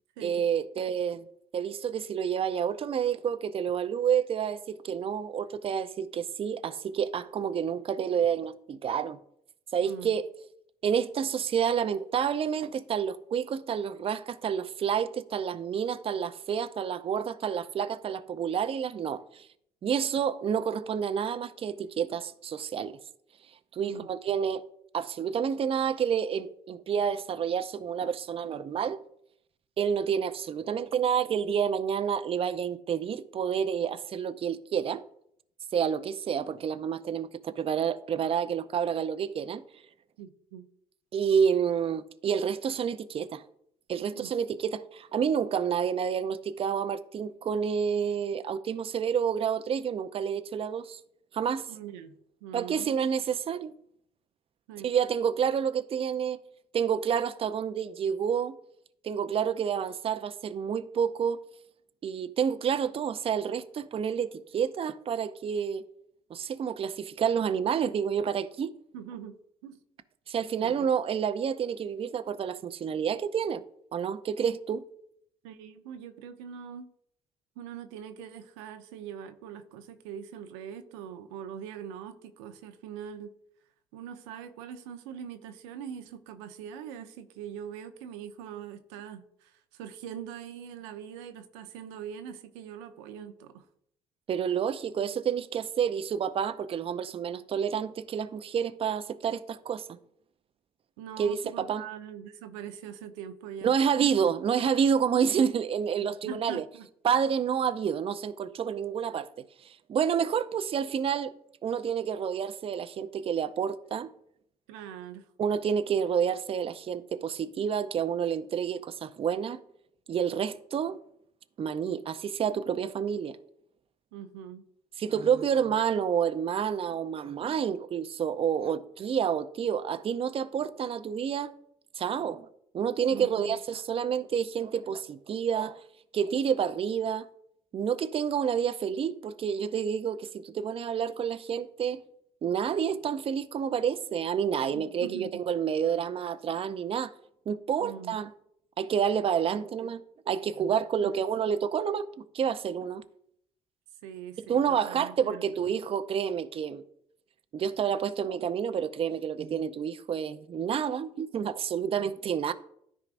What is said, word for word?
Sí, Eh, te, te he visto que si lo llevas a otro médico que te lo evalúe, te va a decir que no, otro te va a decir que sí, así que haz como que nunca te lo diagnosticaron. Sabéis mm, que en esta sociedad lamentablemente están los cuicos, están los rascas, están los flaites, están las minas, están las feas, están las gordas, están las flacas, están las populares y las no. Y eso no corresponde a nada más que a etiquetas sociales. Tu hijo mm, no tiene absolutamente nada que le eh, impida desarrollarse como una persona normal. Él no tiene absolutamente nada que el día de mañana le vaya a impedir poder eh, hacer lo que él quiera, sea lo que sea, porque las mamás tenemos que estar preparadas preparadas que los cabros hagan lo que quieran. mm, Y, mm, y el resto son etiquetas. El resto son etiquetas. A mí nunca nadie me ha diagnosticado a Martín con eh, autismo severo o grado tres. Yo nunca le he hecho la dos. Jamás. mm, ¿Para qué si mm, no es necesario? Si yo sí, ya tengo claro lo que tiene, tengo claro hasta dónde llegó, tengo claro que de avanzar va a ser muy poco y tengo claro todo. O sea, el resto es ponerle etiquetas para que, no sé cómo clasificar los animales, digo yo, ¿para aquí? O sea, al final sí. uno en la vida tiene que vivir de acuerdo a la funcionalidad que tiene, ¿o no? ¿Qué crees tú? Sí, pues yo creo que no, uno no tiene que dejarse llevar por las cosas que dice el resto o los diagnósticos, y al final uno sabe cuáles son sus limitaciones y sus capacidades, así que yo veo que mi hijo está surgiendo ahí en la vida y lo está haciendo bien, así que yo lo apoyo en todo. Pero lógico, eso tenéis que hacer y su papá, porque los hombres son menos tolerantes que las mujeres para aceptar estas cosas. ¿Qué No, dice su papá? papá desapareció hace tiempo No ya. es habido, no es habido como dicen en, en- en los tribunales. Padre no ha habido, no se encontró por ninguna parte. Bueno, mejor pues si al final uno tiene que rodearse de la gente que le aporta, Claro, uno tiene que rodearse de la gente positiva, que a uno le entregue cosas buenas y el resto, maní, así sea tu propia familia. ujú, Si tu propio hermano o hermana o mamá incluso, o, o tía o tío, a ti no te aportan a tu vida, chao. Uno tiene que ujú, rodearse solamente de gente positiva, que tire para arriba, no que tenga una vida feliz, porque yo te digo que si tú te pones a hablar con la gente, nadie es tan feliz como parece. A mí nadie me cree que yo tengo el medio drama atrás ni nada. No mm, importa, hay que darle para adelante nomás. Hay que jugar con lo que a uno le tocó nomás. Pues, ¿qué va a hacer uno? sí, Y tú sí, no bajaste totalmente de porque tu acuerdo. hijo, créeme que Dios te habrá puesto en mi camino, pero créeme que lo que tiene tu hijo es nada, absolutamente nada.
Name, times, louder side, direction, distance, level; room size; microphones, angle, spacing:
voice 1, 0.2-1.3 1.5-9.2 9.7-10.3 10.8-19.5 19.8-23.0 23.7-24.6 24.9-29.0 29.8-35.0 35.7-39.6 41.1-43.4 43.9-51.0 51.3-51.6 52.5-53.7 54.8-56.4 56.7-58.5 59.0-61.4 62.0-65.8 66.3-68.7 70.3-73.6 73.9-74.9 94.3-99.9 101.2-101.9 103.6-106.6 107.0-109.3 109.6-111.3 111.6-114.1 115.4-119.6 120.1-121.0 121.6-123.4 125.0-131.5 132.0-132.5 132.7-135.8 136.1-137.3 137.7-142.0 142.4-147.1 147.5-148.3 148.8-150.0 150.3-153.0 154.5-156.8 157.5-162.5, right 7 dB, 40° right, 0.6 m, -29 dB
voice 2, 9.8-10.1 20.1-20.2 23.8-24.1 40.2-40.7 44.1-44.3 51.7-53.0 54.7-54.9 68.9-69.8 70.6-70.9 75.4-76.9 77.6-83.3 83.9-93.7 101.0-104.3 106.0-106.9 114.7-115.3 124.1-124.6 133.1-133.6 144.7-145.4 147.8-148.2 154.0-155.7, right 8 dB, 80° right, 0.8 m, -42 dB
13.5 x 4.7 x 2.5 m
hypercardioid pair, 60°, 14 cm